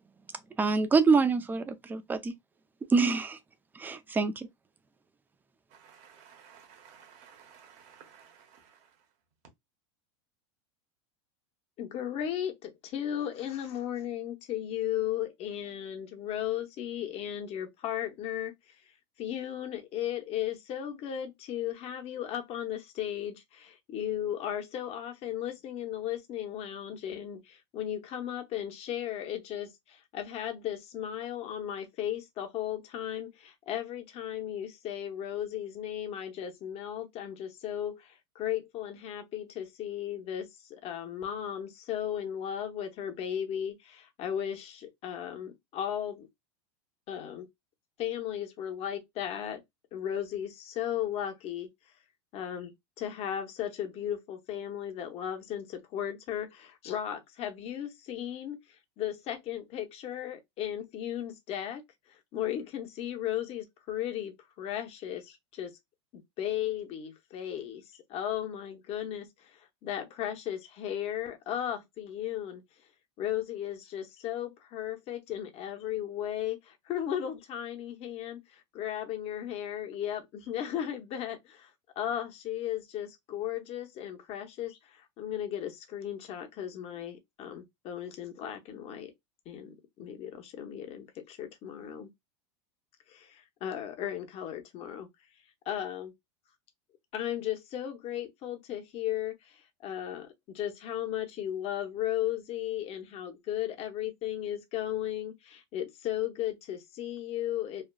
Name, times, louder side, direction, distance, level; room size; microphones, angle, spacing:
voice 1, 0.6-2.3 2.9-3.4 3.8-4.5, right 4 dB, 10° right, 0.4 m, -26 dB
voice 2, 5.7-9.0, right 7 dB, 45° right, 1.2 m, -56 dB
voice 3, 11.8-18.5 19.2-46.3 47.1-47.5 48.0-49.6 49.9-51.7 52.3-61.8 62.1-65.8 66.1-72.6 73.2-81.7 82.0-89.1 89.5-92.1 93.1-95.1 95.7-96.1 97.1-107.8, left 10 dB, 45° left, 0.8 m, -36 dB
3.3 x 2.2 x 2.2 m
supercardioid pair, 120°, 15 cm